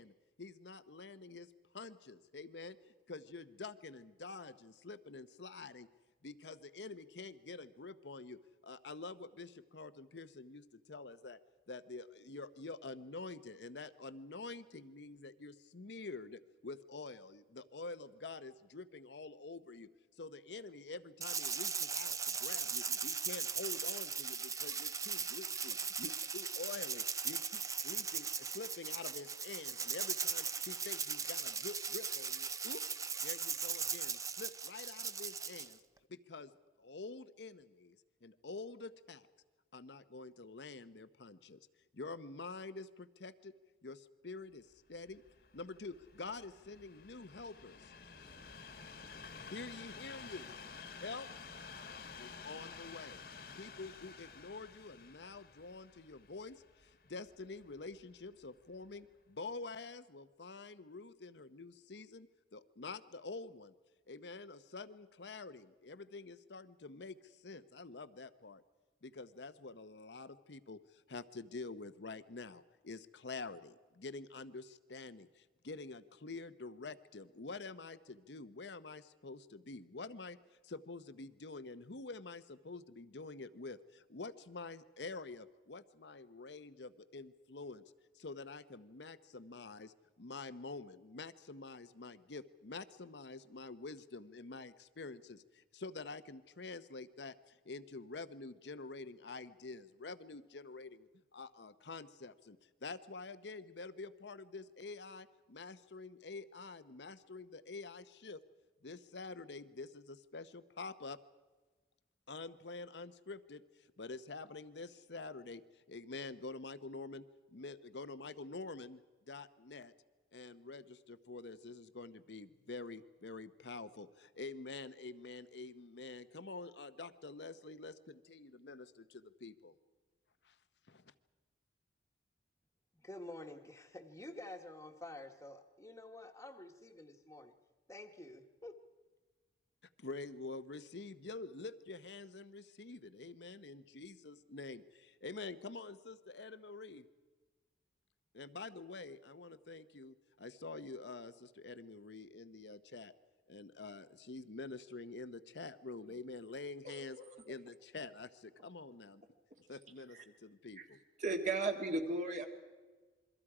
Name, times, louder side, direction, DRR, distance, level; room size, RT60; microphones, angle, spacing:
voice 1, 0.0-5.9 6.2-11.4 11.7-19.9 20.2-32.8 33.2-35.8 36.1-36.5 36.8-39.3 39.7-41.6 41.9-43.5 43.8-45.2 45.5-48.1 49.5-50.5 51.0-51.3 52.2-53.2 53.5-63.7 64.1-68.6 69.0-80.4 80.6-87.8 88.1-108.4 108.8-111.2 112.3-115.6 115.9-117.2 117.5-119.0 119.3-119.9 120.3-129.7 130.4-130.6 130.9-131.0 140.0-147.1 148.3-153.1 153.5-157.2 157.5-159.2 159.7-161.0, left 3 dB, 75° left, 14 dB, 0.9 m, -47 dB
Rattle (instrument), 21.2-35.7, right 6 dB, 20° right, 0.6 m, -38 dB
Train, 44.9-58.2 58.8-59.0, left 5 dB, 60° left, 1.5 m, -52 dB
voice 2, 133.0-137.5 137.9-138.8, left 1 dB, 15° left, 5 dB, 1.3 m, -50 dB
voice 3, 156.8-157.2 160.1-160.2 160.8-160.9 161.2-162.4, right 3 dB, 45° right, 3 dB, 1.9 m, -36 dB
28.0 x 23.0 x 4.9 m, 1.3 s
head